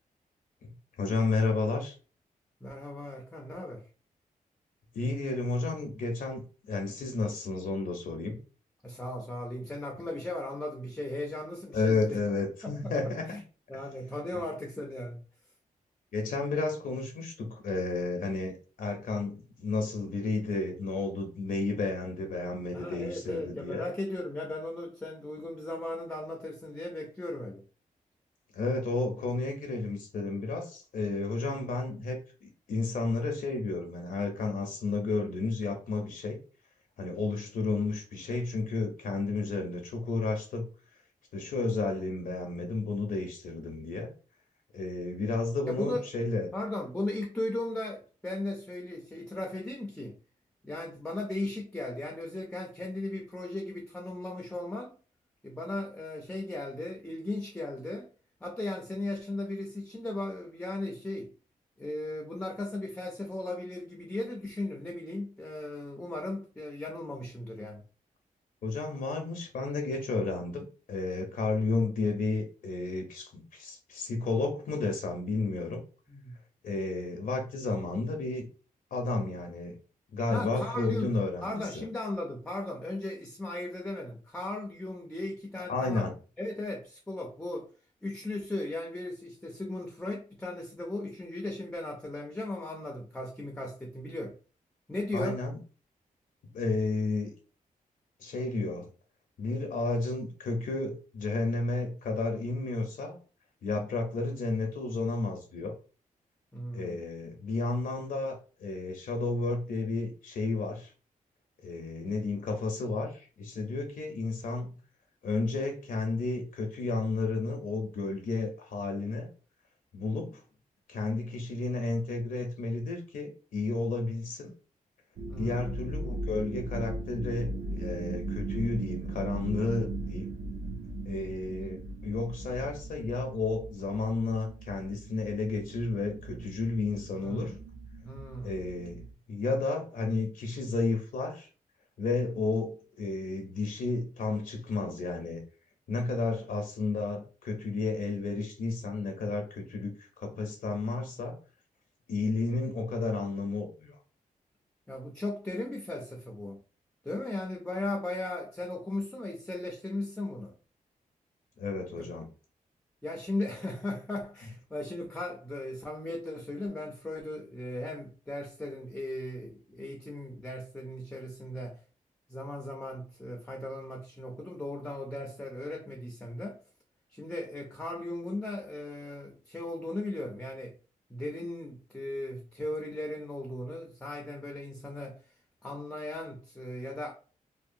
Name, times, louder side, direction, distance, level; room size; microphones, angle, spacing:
voice 1, 1.0-1.9 4.9-8.4 11.7-13.3 16.1-18.5 18.8-23.9 28.5-36.4 37.0-40.7 41.3-44.1 44.7-46.5 68.6-75.8 76.6-78.5 78.9-79.8 80.1-81.8 85.7-86.1 95.1-95.6 96.5-97.3 98.2-98.9 99.4-103.2 103.6-105.7 106.7-110.9 111.6-114.8 115.2-119.3 119.9-120.4 120.9-124.5 125.4-130.3 131.1-137.5 138.4-139.0 139.3-141.5 142.0-145.4 145.9-151.4 152.1-154.0 161.6-162.3, left 3 dB, 70° left, 0.5 m, -32 dB
voice 2, 2.6-3.8 8.8-12.2 12.6-12.9 13.3-13.4 13.7-15.2 21.5-21.6 22.7-27.6 31.4-31.6 45.7-46.0 46.5-50.2 50.6-54.9 55.4-58.1 58.4-61.3 61.8-67.8 76.1-76.3 80.3-86.1 86.4-87.7 88.0-94.4 94.9-95.4 106.5-107.0 125.3-125.7 137.2-137.6 138.0-138.6 154.9-156.6 157.0-160.5 162.0-162.1 163.0-171.8 172.3-176.6 177.1-180.7 181.1-185.2 185.6-187.1, left 1 dB, 10° left, 0.4 m, -37 dB
sound 1, 125.2-139.1, right 2 dB, 60° right, 0.4 m, -38 dB
2.7 x 2.1 x 2.5 m
wide cardioid pair, 145°, 15 cm